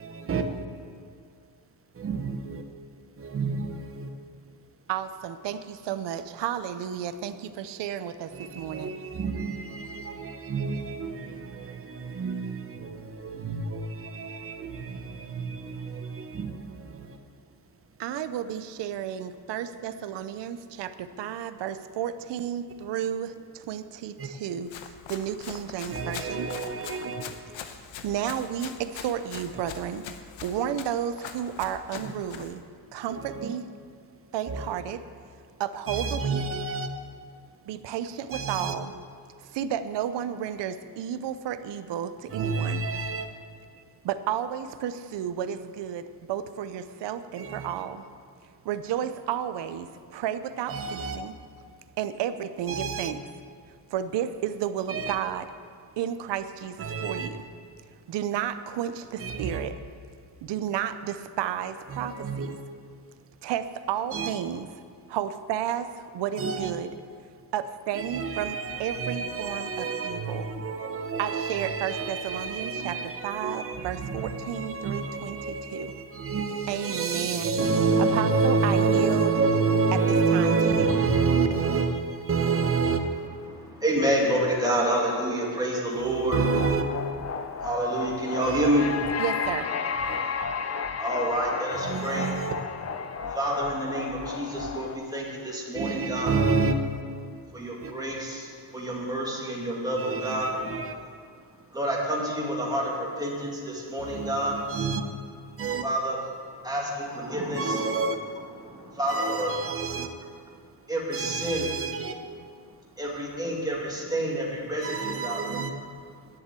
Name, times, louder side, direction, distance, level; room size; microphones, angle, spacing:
voice 1, 0.0-0.4 2.0-2.6 3.2-4.1 8.3-11.7 12.0-12.9 13.2-15.0 15.3-16.5 24.2-24.3 25.9-27.2 33.1-33.5 34.5-34.6 35.9-36.9 38.3-38.7 42.3-43.2 47.4-47.7 50.7-51.2 52.7-53.1 54.9-55.2 56.8-57.3 59.2-59.6 61.9-62.5 64.1-64.3 66.4-66.7 67.9-83.0 85.9-86.8 88.4-88.7 91.7-92.5 95.7-96.7 97.8-97.9 100.0-100.9 104.0-105.0 105.6-105.8 107.6-108.2 109.1-110.1 111.1-112.1 114.8-115.7, right 4 dB, 30° right, 0.9 m, -28 dB
voice 2, 4.9-8.9 18.0-24.7 25.1-26.5 28.0-30.0 30.4-32.6 32.9-33.7 34.3-35.1 35.6-36.4 37.7-38.9 39.5-42.8 44.0-48.0 48.6-51.4 52.0-53.2 53.9-55.5 56.0-57.4 58.1-59.8 60.4-62.6 63.4-64.7 65.1-66.9 67.5-70.5 71.2-75.9 76.7-77.6 78.0-79.3 79.9-80.9 89.2-89.7, right 9 dB, 65° right, 0.7 m, -32 dB
Run, 24.7-32.6, left 8 dB, 80° left, 1.0 m, -42 dB
voice 3, 83.5-86.4 87.6-88.9 91.0-92.3 93.3-96.3 97.5-100.5 101.7-104.6 105.8-106.2 106.6-108.2 108.5-109.9 110.9-111.7 113.0-115.4, right 1 dB, 10° right, 2.3 m, -28 dB
sound 1, 86.6-95.0, left 6 dB, 35° left, 0.6 m, -33 dB
10.5 x 7.4 x 8.3 m
cardioid pair, 150°, 46 cm